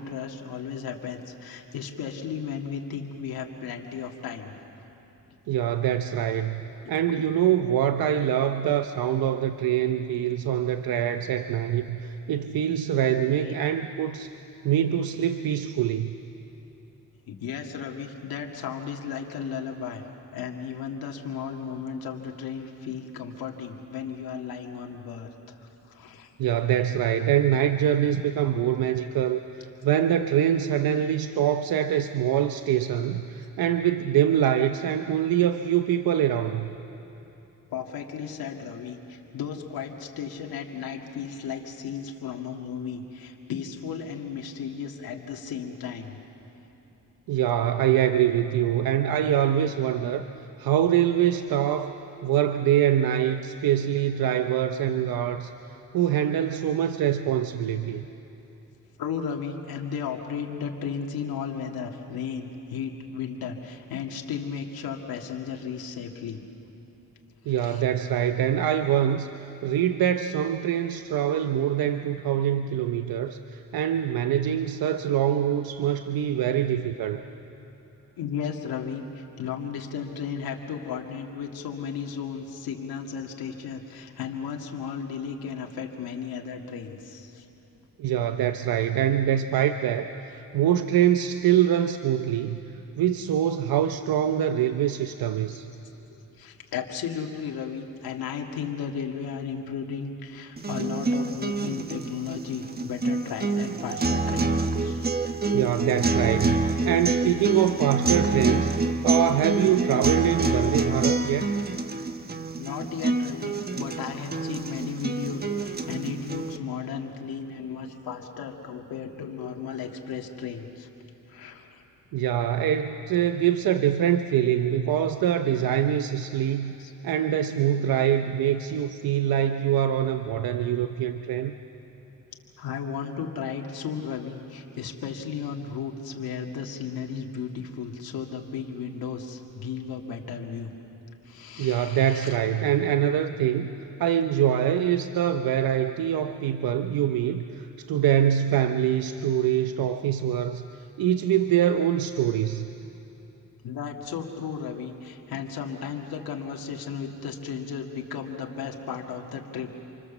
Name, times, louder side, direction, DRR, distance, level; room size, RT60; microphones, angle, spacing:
voice 1, 0.0-4.6 7.1-7.3 13.4-13.5 17.3-20.1 20.3-26.3 37.7-46.2 59.0-66.4 67.4-67.8 78.2-87.5 96.1-105.1 112.6-120.9 121.3-121.8 126.8-126.9 132.6-140.7 141.2-142.4 153.6-159.7, left 7 dB, 80° left, 1 dB, 2.1 m, -35 dB
voice 2, 5.5-6.6 6.9-14.3 14.6-16.1 26.4-36.7 47.3-50.2 50.6-52.0 52.2-55.5 55.9-58.0 67.5-77.2 88.0-95.7 105.5-111.5 122.1-126.8 127.0-131.5 141.6-143.7 144.0-150.6 151.0-152.7, right 10 dB, 75° right, 8 dB, 0.9 m, -24 dB
sound 1, 100.6-116.6, right 3 dB, 25° right, 1.5 m, -27 dB
28.0 x 25.0 x 7.3 m, 2.9 s
cardioid pair, 65°, 36 cm